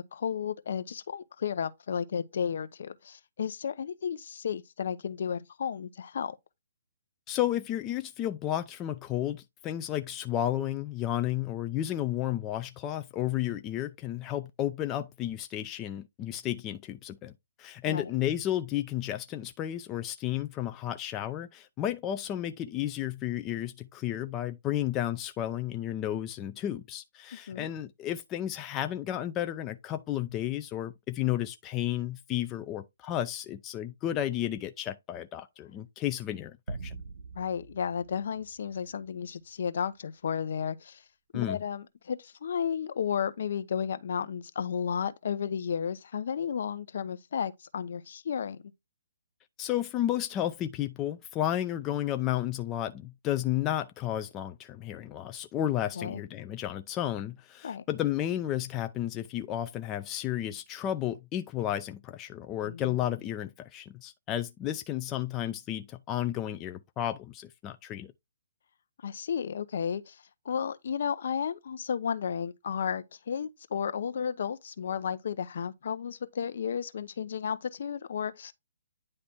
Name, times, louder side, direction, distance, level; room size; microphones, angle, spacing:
voice 1, 0.0-6.4 17.9-18.1 27.5-27.7 37.3-41.0 41.3-48.6 55.9-56.2 57.6-57.8 62.6-62.9 69.0-78.5, left 7 dB, 60° left, 0.9 m, -33 dB
voice 2, 7.3-17.3 17.6-37.0 41.3-41.6 49.6-68.1, left 12 dB, 20° left, 0.4 m, -32 dB
sound 1, 36.7-39.3, right 4 dB, 65° right, 2.5 m, -44 dB
9.9 x 3.3 x 4.3 m
hypercardioid pair, 155°, 0 cm